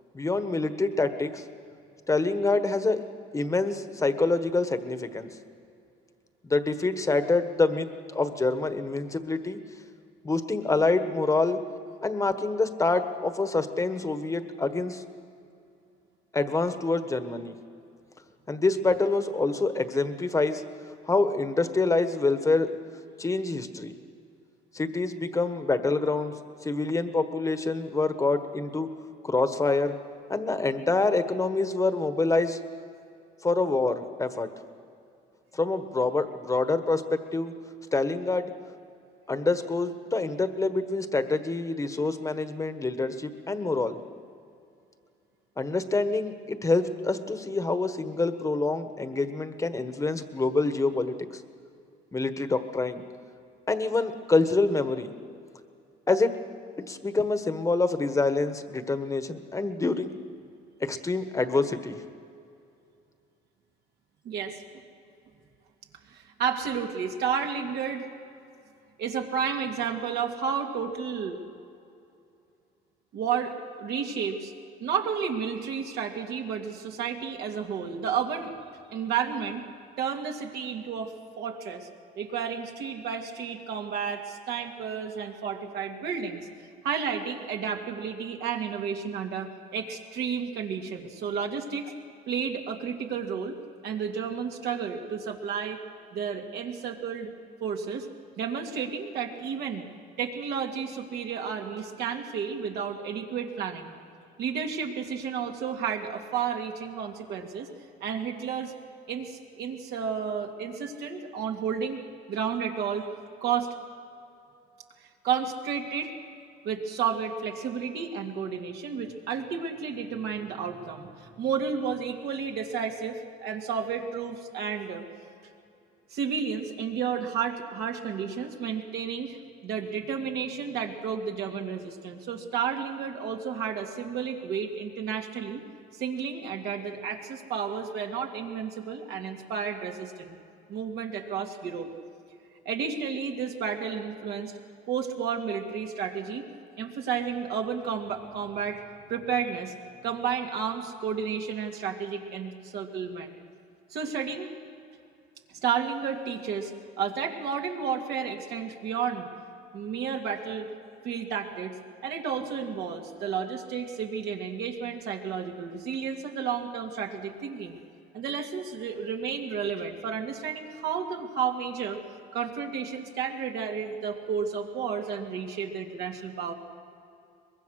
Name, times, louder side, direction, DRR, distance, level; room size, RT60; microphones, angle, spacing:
voice 1, 0.1-1.4 2.1-3.0 3.3-5.3 6.5-9.6 10.2-11.6 12.0-15.0 16.3-17.5 18.5-20.6 21.1-22.7 23.2-23.9 24.7-26.4 26.6-28.9 29.2-29.9 30.3-32.6 33.4-34.5 35.5-37.5 37.9-38.5 39.3-44.0 45.6-51.1 52.1-53.0 53.7-55.1 56.1-56.3 56.9-60.1 60.8-62.0, left 3 dB, 20° left, 9 dB, 1.4 m, -26 dB
voice 2, 64.2-64.8 66.1-68.1 69.0-71.4 73.1-74.5 74.8-78.5 78.9-79.6 80.0-81.9 82.2-86.5 86.8-91.9 92.3-93.5 93.8-95.8 96.1-97.3 97.6-98.1 98.4-99.8 100.2-103.9 104.4-107.7 108.0-108.7 109.1-112.0 112.3-113.0 113.4-113.7 115.0-116.1 116.6-125.0 126.1-135.6 135.9-140.4 140.7-141.9 142.7-144.5 144.9-146.4 146.8-148.8 149.1-149.7 150.0-153.3 153.9-154.5 155.6-156.7 157.0-159.3 159.7-160.7 161.0-161.8 162.0-167.8 168.1-172.0 172.3-176.5, right 7 dB, 75° right, 2 dB, 2.4 m, -32 dB
23.0 x 21.5 x 6.5 m, 2.5 s
cardioid pair, 110°, 17 cm